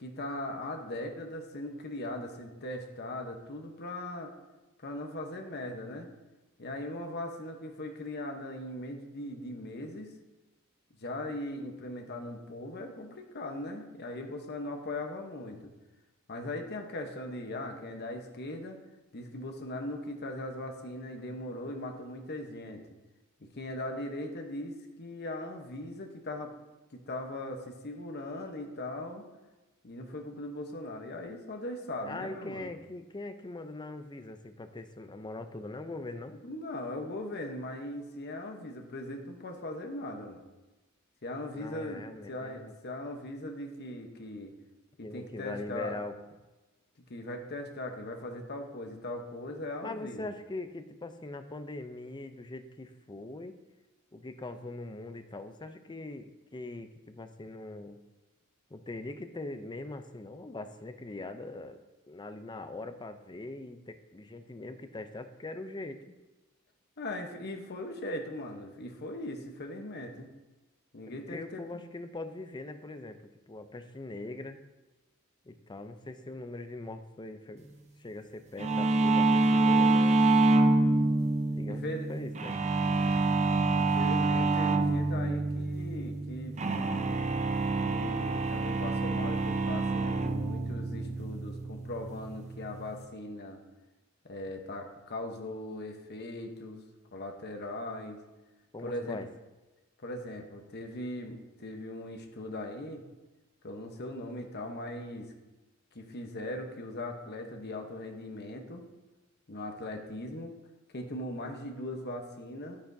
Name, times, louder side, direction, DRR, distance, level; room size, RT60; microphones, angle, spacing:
voice 1, 0.0-4.3 4.8-6.1 6.6-10.1 11.0-15.7 16.3-18.8 19.1-22.9 23.4-26.5 26.9-29.2 29.8-32.7 36.4-40.4 41.2-44.5 45.0-45.9 47.1-50.2 67.0-70.3 70.9-71.9 81.7-82.1 83.8-86.6 87.8-93.6 94.2-96.8 97.1-98.2 98.8-99.2 100.0-103.1 103.6-105.3 105.9-108.9 109.5-110.5 110.9-112.8, left 1 dB, 50° left, 3 dB, 1.0 m, -39 dB
voice 2, 32.0-36.4 41.5-42.8 45.0-46.2 49.8-53.5 54.1-58.0 58.7-61.8 62.1-66.2 71.0-73.2 73.5-74.6 75.5-77.7 78.0-80.2 81.5-81.8 82.1-82.6 98.7-99.3, left 2 dB, 20° left, 8 dB, 0.5 m, -41 dB
sound 1, 78.6-93.1, right 2 dB, 35° right, 0.5 m, -27 dB
10.0 x 8.6 x 2.7 m, 1.1 s
head